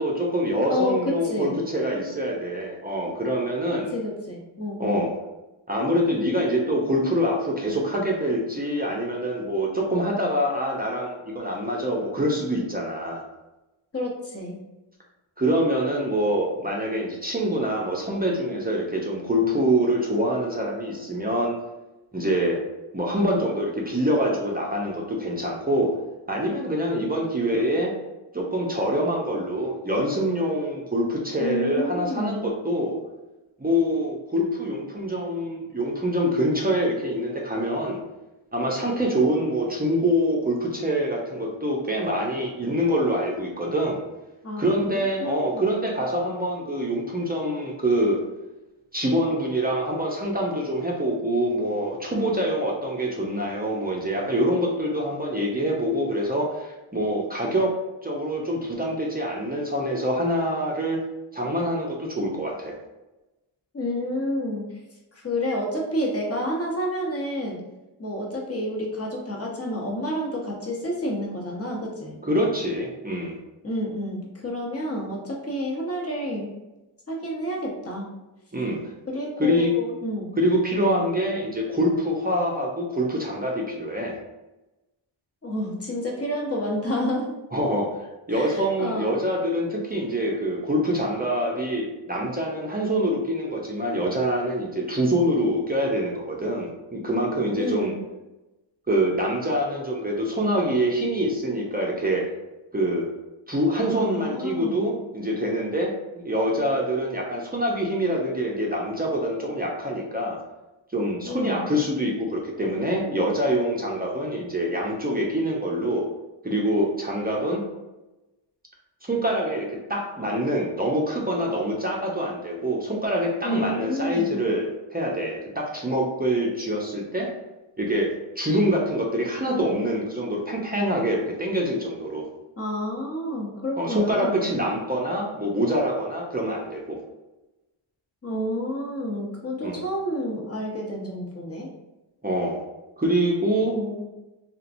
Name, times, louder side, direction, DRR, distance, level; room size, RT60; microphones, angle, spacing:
voice 1, 0.0-3.9 4.8-5.1 5.7-13.2 15.4-21.6 22.1-22.6 22.9-25.9 26.3-27.9 28.3-33.0 33.6-38.0 38.5-44.0 44.6-48.2 48.9-57.7 58.0-61.0 61.3-62.7 72.2-73.4 78.5-78.8 79.4-79.7 80.4-84.1 87.5-87.9 88.3-97.9 98.9-102.2 102.7-103.1 103.5-110.4 110.9-116.0 116.4-117.6 119.1-127.3 127.8-128.1 128.4-132.3 133.8-137.0 139.6-139.8 142.2-142.6 143.0-143.8, equal, 20° right, -2 dB, 0.6 m, -25 dB
voice 2, 0.7-1.5 3.9-5.0 13.9-14.6 31.4-32.5 44.4-45.6 63.7-64.7 65.2-67.6 68.0-72.1 73.6-76.5 77.1-78.1 79.1-80.3 85.4-87.3 88.3-89.2 97.5-98.0 103.8-104.9 111.3-111.6 123.4-124.4 132.6-134.5 138.2-141.7 143.7-144.0, left 1 dB, 30° left, -1 dB, 0.9 m, -29 dB
2.9 x 2.5 x 2.6 m, 1.0 s
cardioid pair, 55°, 50 cm